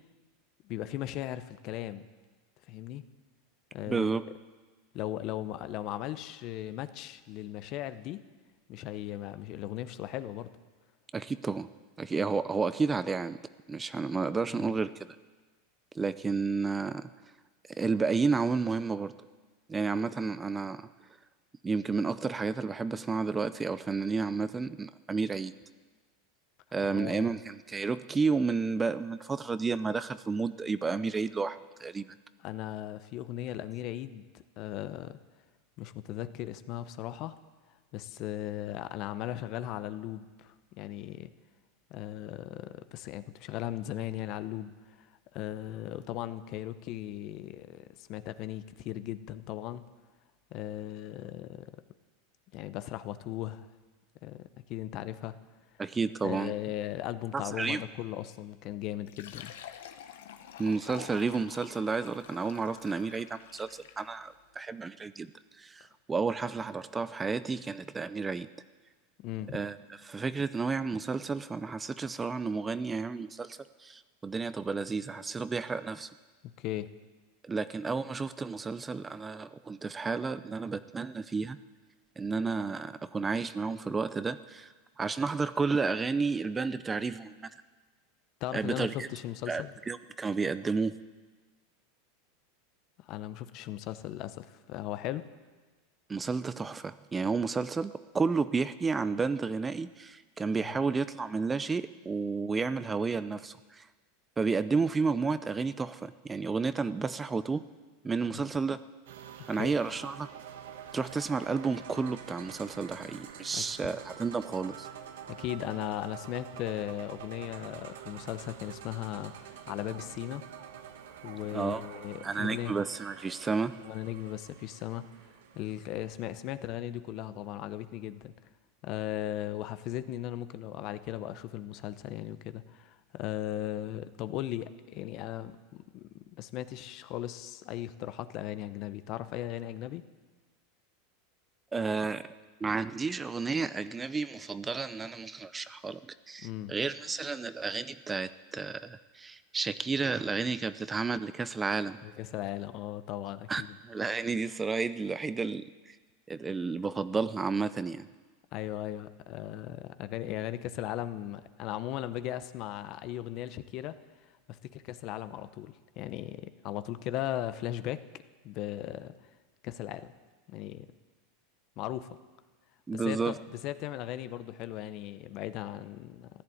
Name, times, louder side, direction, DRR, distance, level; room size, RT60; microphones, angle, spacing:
voice 1, 0.6-2.1 2.7-3.1 3.7-4.4 4.9-8.2 8.7-10.5 14.6-14.7 26.9-27.3 32.4-35.2 35.8-37.3 37.9-41.3 41.9-45.1 45.3-49.8 50.5-51.6 52.5-53.7 54.2-54.4 54.7-55.4 56.2-59.5 69.2-69.6 76.4-76.9 88.4-89.7 93.0-95.2 100.6-100.8 108.3-108.5 109.6-109.8 113.5-113.6 115.3-120.4 121.2-122.7 123.8-125.1 125.5-128.3 128.8-140.0 146.4-146.7 152.0-153.8 158.5-164.0 164.5-169.1 169.6-170.1 170.5-170.9 171.8-172.1 172.9-176.3, left 13 dB, 50° left, 13 dB, 0.9 m, -37 dB
voice 2, 3.9-4.2 11.1-11.7 12.0-13.4 13.7-15.2 15.9-17.1 17.7-19.1 19.7-20.9 21.6-25.5 26.7-32.0 55.8-56.5 57.3-57.8 60.6-65.3 65.6-68.5 69.5-69.8 70.1-76.1 77.4-81.6 82.2-84.7 85.0-87.5 88.5-89.1 89.5-90.9 96.1-103.8 104.4-107.6 108.0-108.8 109.5-110.3 110.9-114.9 121.5-121.8 122.2-123.7 141.7-142.3 142.6-152.0 153.5-156.0 156.3-158.1 172.9-173.3, right 4 dB, 15° right, 14 dB, 0.6 m, -31 dB
Fill (with liquid), 59.0-64.1, left 10 dB, 85° left, 1.1 m, -48 dB
sound 1, 109.1-126.3, right 8 dB, 85° right, 1.3 m, -47 dB
15.0 x 11.0 x 8.6 m, 1.3 s
supercardioid pair, 120°, 0 cm